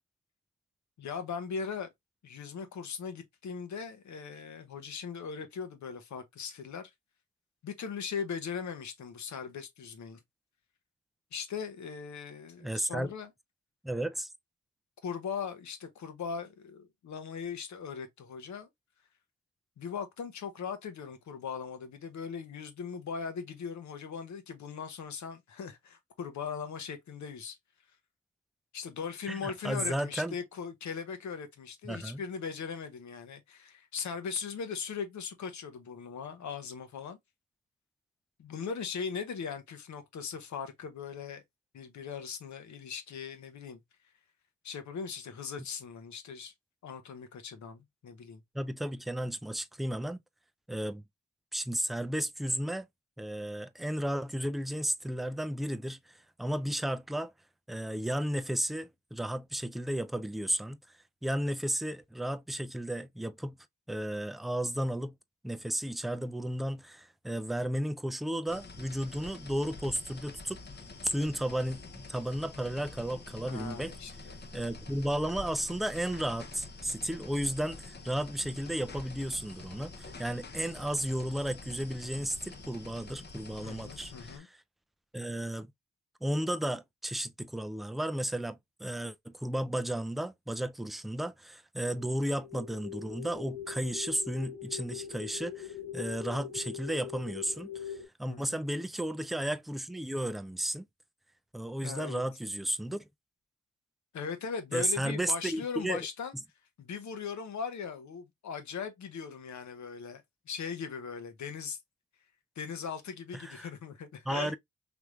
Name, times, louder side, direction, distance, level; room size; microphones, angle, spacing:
voice 1, 1.0-1.9 2.2-6.9 7.6-10.2 11.3-13.3 15.0-18.7 19.8-27.6 28.7-37.2 38.4-41.4 41.7-43.8 44.6-46.5 46.8-48.4 73.4-74.5 83.6-84.5 98.3-98.6 101.8-102.2 104.1-106.3 106.8-111.8 112.6-114.5, left 6 dB, 65° left, 0.8 m, -39 dB
voice 2, 12.6-13.1 13.8-14.3 29.3-30.3 31.8-32.2 48.5-50.2 50.7-51.0 51.5-52.9 53.2-57.3 57.7-60.8 61.2-63.6 63.9-65.1 65.4-70.6 71.0-73.9 74.5-84.6 85.1-85.7 86.2-100.9 101.5-103.1 104.7-106.0 113.3-113.7 114.3-114.6, right 1 dB, ahead, 0.3 m, -33 dB
sound 1, 68.5-84.4, left 3 dB, 35° left, 0.7 m, -47 dB
sound 2, 91.8-98.1, left 9 dB, 85° left, 1.1 m, -42 dB
3.4 x 3.0 x 2.3 m
supercardioid pair, 40°, 31 cm